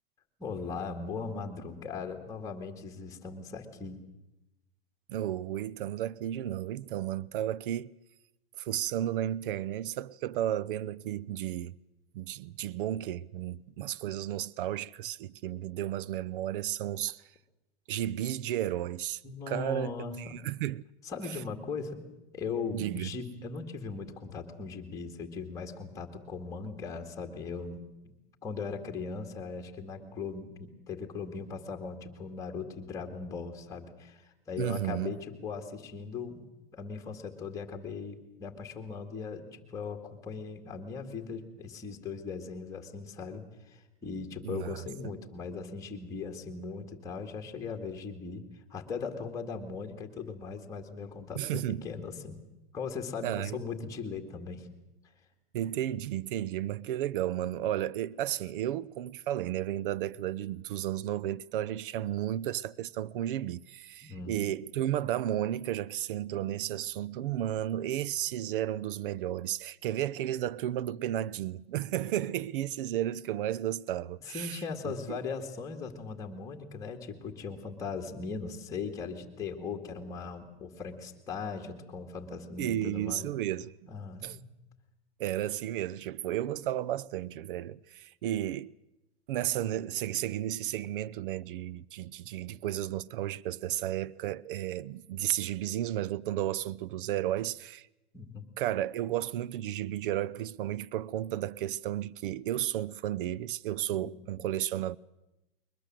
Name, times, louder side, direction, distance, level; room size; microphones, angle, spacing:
voice 1, 0.4-4.0 19.2-20.4 21.1-22.0 22.3-27.8 28.4-36.4 36.7-48.4 48.7-52.4 52.7-54.7 64.0-64.5 67.2-67.3 74.3-83.3 83.9-84.5 98.1-98.5 104.1-104.3, left 5 dB, 10° left, 2.0 m, -39 dB
voice 2, 5.1-7.9 8.6-11.8 12.1-17.2 17.9-19.2 19.5-20.8 21.2-21.4 22.7-23.1 34.6-35.2 44.4-44.8 51.4-51.8 53.2-53.6 55.5-74.6 75.1-75.2 82.6-83.7 84.2-84.4 85.2-88.7 89.3-97.9 98.6-105.0, right 12 dB, 60° right, 0.7 m, -33 dB
22.0 x 20.5 x 7.6 m
supercardioid pair, 150°, 30 cm